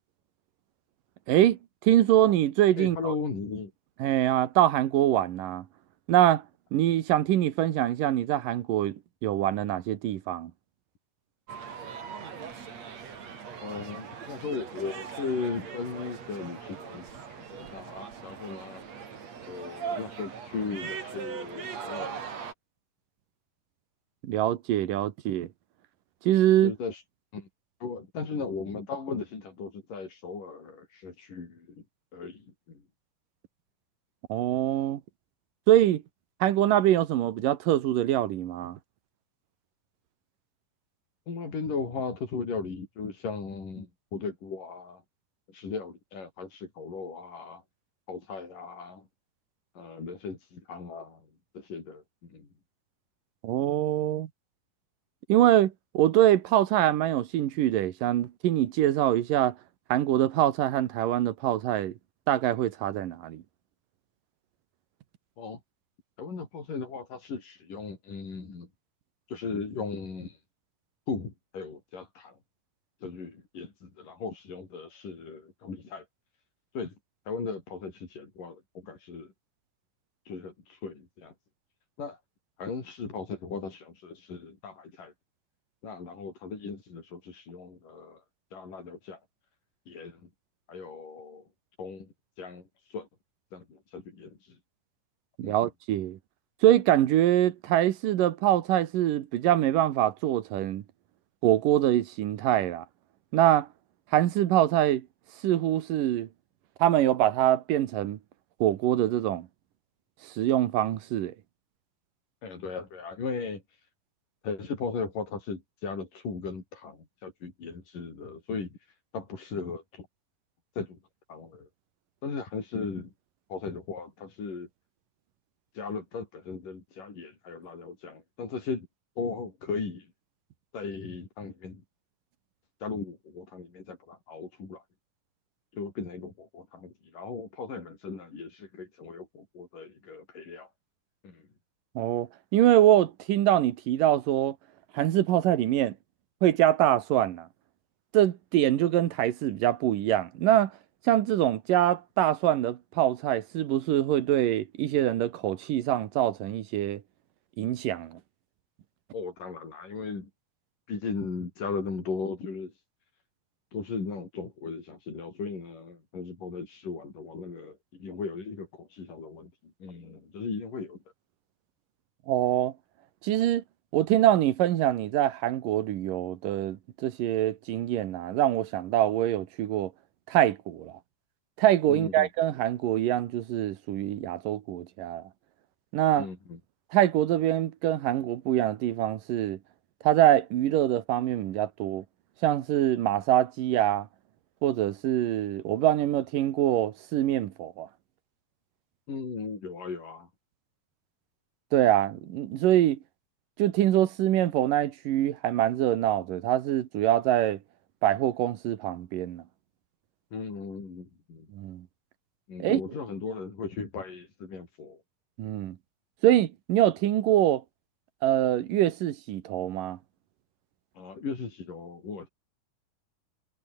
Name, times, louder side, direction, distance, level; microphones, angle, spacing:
voice 1, 1.3-3.1 4.0-5.7 6.1-6.4 6.7-10.5 24.2-25.5 26.2-26.7 34.3-35.0 35.7-36.0 36.4-38.8 53.4-54.3 55.3-59.6 59.9-61.9 62.3-63.4 95.4-96.2 96.6-100.8 101.4-102.8 103.3-103.7 104.1-105.1 105.4-106.3 106.8-108.2 108.6-109.5 110.2-111.3 142.0-144.6 144.9-146.0 146.4-147.5 148.1-150.7 151.0-157.0 157.6-158.2 172.3-172.7 173.2-173.6 173.9-179.9 180.3-180.9 181.6-185.3 185.9-186.3 186.9-189.6 190.0-192.0 192.4-194.1 194.6-197.9 201.7-203.0 203.6-207.6 208.0-209.4 211.5-211.9 212.6-212.8 215.4-215.8 216.2-217.6 218.2-220.0, right 13 dB, 85° right, 3.0 m, -24 dB
voice 2, 2.8-3.7 13.6-18.8 19.5-22.2 26.6-27.0 27.3-27.5 27.8-31.8 32.1-32.8 41.3-45.0 45.5-47.6 48.1-49.1 49.8-51.3 51.5-52.5 65.4-65.6 66.2-68.7 69.3-70.4 71.1-72.4 73.0-76.1 76.7-76.9 77.3-79.3 80.3-81.3 82.0-82.2 82.6-85.1 85.8-88.2 88.5-89.2 89.9-90.2 90.7-91.4 91.8-92.1 92.4-92.6 92.9-93.1 93.5-94.6 95.4-95.6 112.4-113.6 114.4-118.8 119.1-120.1 120.8-121.0 121.3-121.7 122.2-123.1 123.5-124.7 125.8-128.9 129.2-130.1 130.7-131.8 132.8-134.8 135.7-140.7 141.2-141.4 159.1-160.3 160.9-162.7 163.7-171.0 181.9-182.3 186.1-186.6 199.1-200.3 210.3-211.5 212.5-215.0 221.0-222.3, left 4 dB, 80° left, 7.4 m, -37 dB
sound 1, 11.5-22.5, right 7 dB, 55° right, 3.9 m, -40 dB
omnidirectional pair, 3.7 m